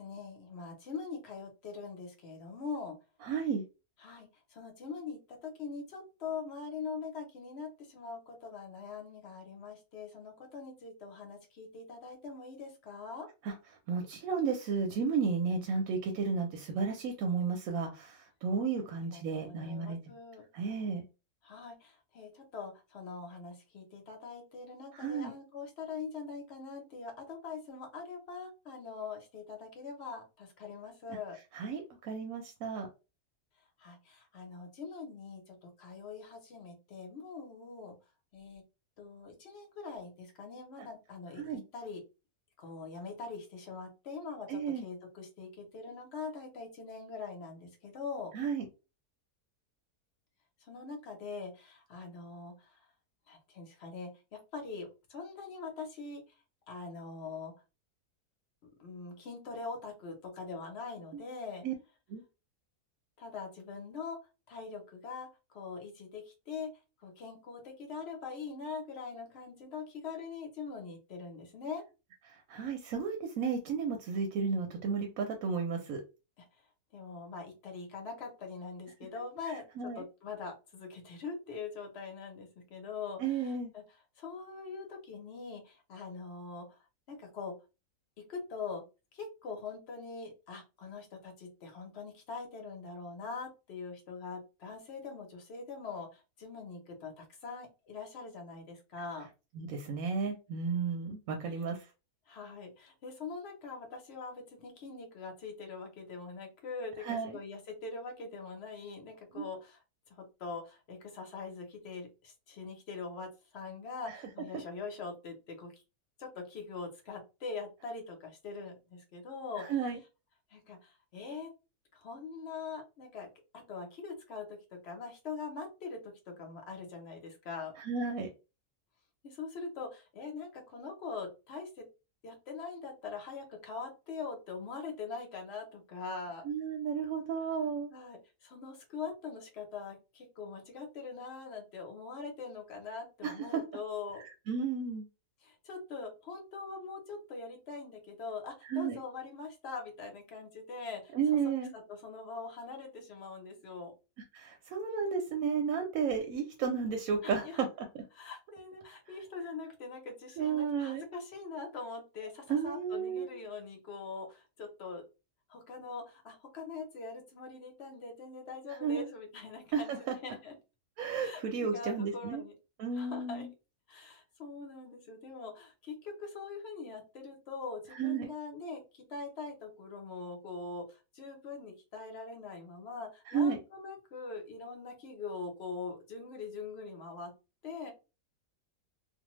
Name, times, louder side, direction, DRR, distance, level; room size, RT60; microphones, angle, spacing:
voice 1, 0.0-2.9 4.0-13.3 19.0-20.5 21.4-31.4 33.8-38.0 38.3-38.6 39.0-42.0 42.6-48.3 50.6-52.8 53.3-56.2 56.7-57.5 58.6-61.7 63.2-64.2 64.5-66.7 67.0-71.8 76.4-76.5 76.9-83.8 84.2-86.8 87.1-87.5 88.3-88.8 89.1-99.3 102.3-109.8 110.1-115.7 116.2-119.9 120.5-121.5 121.9-123.3 123.5-126.0 126.3-127.7 129.2-131.9 132.2-136.5 137.9-144.2 145.4-151.1 151.4-153.9 157.2-157.7 158.1-165.0 165.5-170.5 171.2-172.5 172.9-173.5 173.9-180.8 181.1-187.3 187.6-187.9, left 4 dB, 50° left, 2 dB, 0.9 m, -43 dB
voice 2, 3.2-3.6 13.4-13.5 13.9-20.0 20.5-21.0 24.9-25.3 31.5-32.9 41.4-41.6 44.5-44.8 48.3-48.6 61.6-61.7 62.1-62.2 72.5-76.0 79.8-80.0 83.2-83.7 99.6-101.8 107.0-107.4 109.4-109.5 119.6-120.0 127.8-128.3 136.5-137.9 143.2-143.6 144.2-145.1 148.6-149.0 151.1-151.7 154.3-157.9 160.4-161.0 162.5-163.4 168.7-169.0 169.7-170.1 171.0-172.4 172.8-173.5 178.0-178.3 183.3-183.6, right 6 dB, 70° right, 4 dB, 0.9 m, -33 dB
2.6 x 2.2 x 3.0 m, 0.29 s
omnidirectional pair, 1.7 m